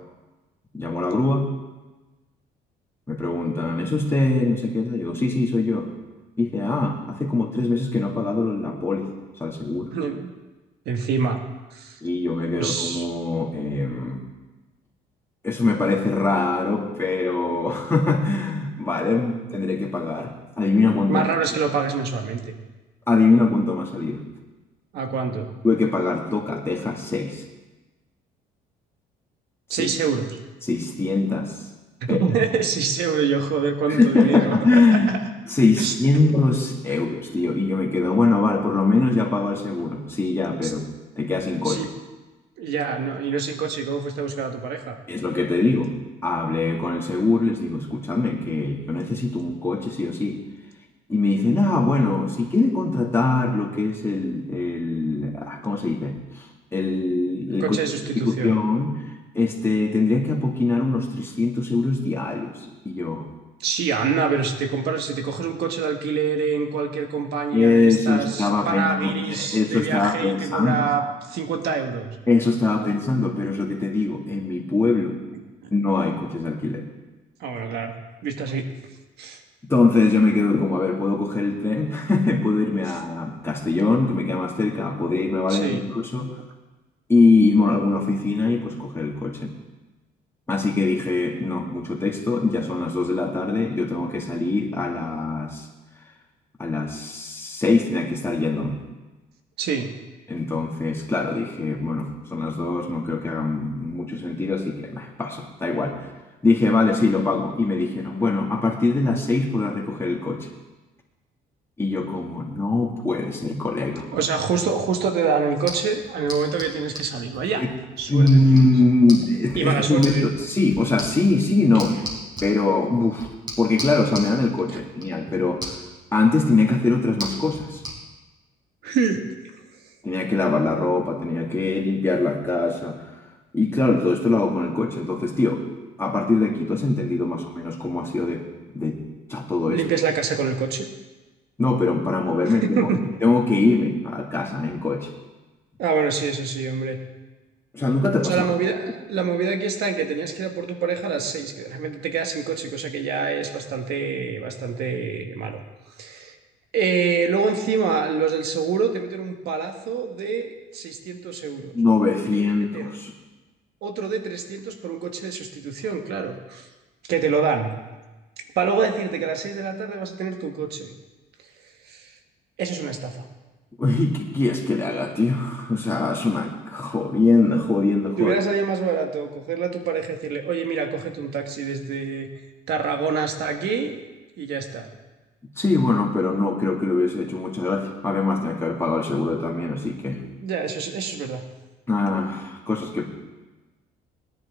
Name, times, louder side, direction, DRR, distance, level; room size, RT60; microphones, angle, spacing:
voice 1, 0.7-1.5 3.1-5.9 6.4-9.1 9.4-9.9 12.0-14.2 15.4-21.2 23.1-24.2 25.6-27.4 29.8-29.9 30.6-31.6 32.1-32.2 33.9-35.1 35.5-40.9 41.2-41.8 45.1-45.9 46.2-50.4 51.1-56.5 56.7-57.8 58.1-58.9 59.3-62.5 62.8-63.3 67.5-70.8 72.3-75.2 75.7-76.8 79.7-86.3 87.1-89.5 90.5-95.7 96.6-98.8 100.3-106.0 106.4-110.5 111.8-114.1 117.6-117.7 118.1-122.0 122.4-123.3 123.6-125.8 126.1-127.8 130.0-133.0 133.5-135.6 136.0-138.4 138.7-139.0 139.3-139.8 141.6-142.9 143.2-145.1 147.7-148.4 161.7-163.1 173.8-178.3 185.6-190.2 191.9-193.1, left 3 dB, 15° left, -1 dB, 2.2 m, -22 dB
voice 2, 9.9-10.3 10.8-11.4 11.7-12.0 12.5-13.0 21.1-22.6 24.9-25.5 29.7-30.4 32.0-35.2 35.8-35.9 40.6-40.7 41.6-41.9 42.6-45.0 57.6-58.6 63.6-72.2 72.8-72.9 75.6-75.7 77.4-77.9 78.2-78.7 79.2-79.4 82.9-83.0 85.5-85.9 99.6-99.9 114.1-117.6 118.0-118.6 119.6-120.3 121.7-121.9 128.8-129.2 129.8-129.9 137.3-137.4 139.7-140.9 142.5-143.0 145.8-147.0 148.2-155.6 156.0-156.4 156.7-161.8 162.4-162.9 163.8-166.7 167.1-167.7 168.4-170.9 171.9-172.1 172.6-173.2 178.2-182.3 182.7-184.0 184.4-184.9 190.2-191.4, right 5 dB, 75° right, 5 dB, 1.5 m, -26 dB
sound 1, 115.5-128.0, equal, 25° right, 4.1 m, -38 dB
20.0 x 10.5 x 3.6 m, 1.1 s
cardioid pair, 110°, 17 cm